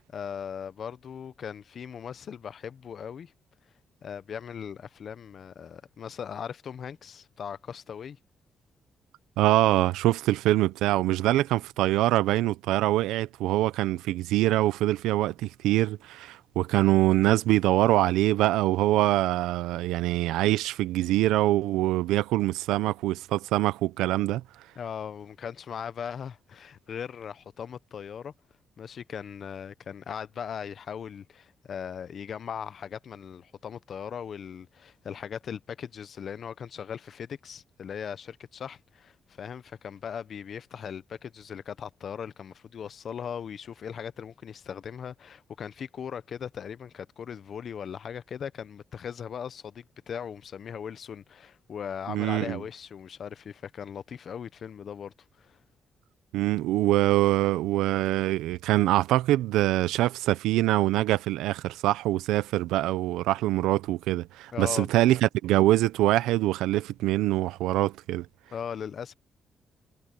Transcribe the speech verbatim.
آه برضو كان في ممثل بحبه قوي، آه بيعمل افلام، آه مثلا عارف توم هانكس بتاع كاستاوي؟ اه، شفت الفيلم بتاعه. مش ده اللي كان في طيارة باين والطيارة وقعت وهو كان في جزيرة وفضل فيها وقت كتير، وكانوا الناس بيدوروا عليه بقى وهو يعني عايش في الجزيرة وبياكل من السمك ويصطاد سمك والكلام ده. اه وما كانش معاه بقى غير حطام الطيارة. ماشي، كان آه كان قاعد بقى يحاول آه يجمع حاجات من حطام الطيارة والحاجات الباكجز، لأنه هو كان شغال في فيديكس اللي هي شركة شحن. فاهم؟ فكان بقى بي بيفتح الباكجز اللي كانت على الطيارة اللي كان المفروض يوصلها، ويشوف ايه الحاجات اللي ممكن يستخدمها. وكان في كورة كده تقريبا كانت كورة فولي ولا حاجة كده، كان متخذها بقى الصديق بتاعه ومسميها ويلسون، وعامل عليها امم وش ومش عارف ايه. فكان لطيف قوي الفيلم ده برضه. مم، و... وكان اعتقد شاف سفينة ونجا في الاخر، صح؟ وسافر بقى وراح لمراته وكده. بس اه بتهيألي كانت اتجوزت واحد وخلفت منه وحوارات كده. اه للأسف.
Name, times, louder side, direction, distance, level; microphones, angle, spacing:
voice 1, 0.0-3.3 4.0-8.2 24.7-28.3 28.8-55.6 64.5-64.9 68.5-69.1, left 7 dB, 60° left, 1.2 m, -39 dB
voice 2, 9.4-24.4 52.1-52.6 56.3-68.3, right 16 dB, 85° right, 0.9 m, -24 dB
supercardioid pair, 50°, 0 cm